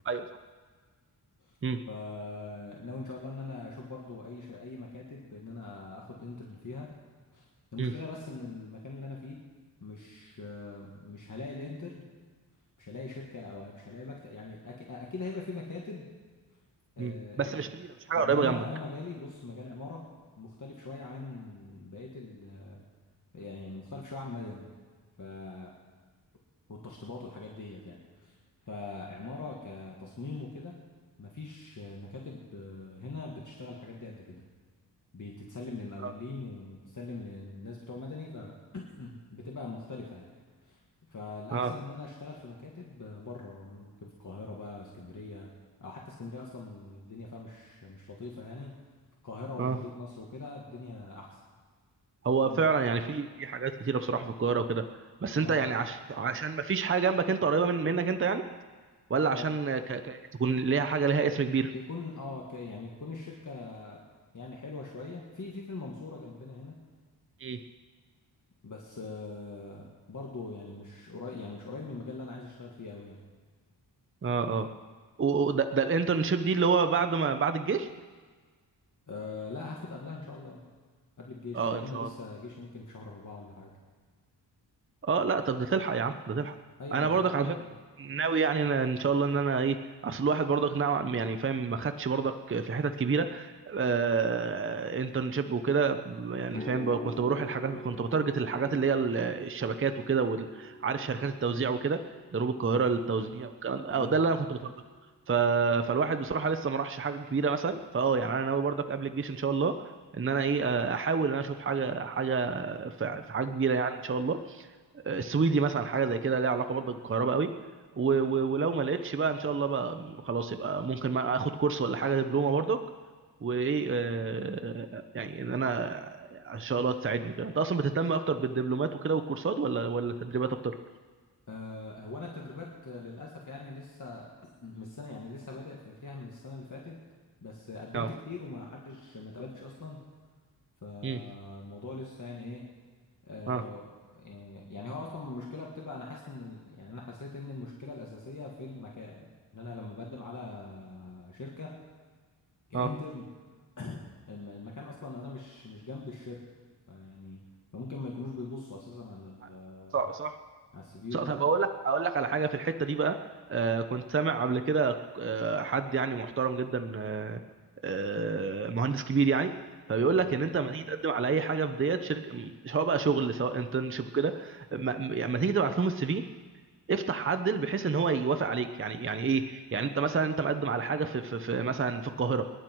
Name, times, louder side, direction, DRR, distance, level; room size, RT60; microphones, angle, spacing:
voice 1, 1.9-6.9 7.3-9.4 9.8-12.1 12.8-16.1 17.0-17.6 18.2-20.0 20.4-22.8 23.3-24.7 25.2-25.7 26.7-28.4 28.6-30.7 31.2-34.4 35.1-40.3 40.6-40.8 41.1-45.5 45.8-48.7 49.2-51.4 52.4-53.0 55.3-55.7 59.3-59.5 61.7-64.1 64.3-66.8 68.6-73.2 79.1-80.6 81.2-83.7 86.8-87.7 102.6-102.9 103.9-104.2 131.5-134.3 134.6-137.0 137.4-140.0 140.8-142.6 143.2-151.7 152.7-153.3 153.8-156.4 156.9-157.4 157.7-160.0 160.7-161.4 170.1-170.4, left 3 dB, 45° left, -2 dB, 1.9 m, -42 dB
voice 2, 17.0-18.6 36.0-36.1 41.5-41.7 49.6-49.8 52.2-54.8 55.2-58.4 59.1-61.7 67.4-67.6 74.2-74.7 75.2-77.9 81.5-82.1 85.0-86.5 86.9-87.6 88.0-102.0 102.3-104.7 105.3-114.7 115.0-117.5 118.0-122.8 123.4-130.7 137.9-138.1 141.0-141.2 143.5-143.6 152.7-152.9 159.9-160.3 161.1-167.4 167.8-169.5 169.9-176.3 176.9-182.5, right 5 dB, 30° right, 9 dB, 0.7 m, -28 dB
sound 1, 96.5-104.5, left 1 dB, 20° left, 0.9 m, -45 dB
25.5 x 10.5 x 4.6 m, 1.5 s
wide cardioid pair, 105°, 42 cm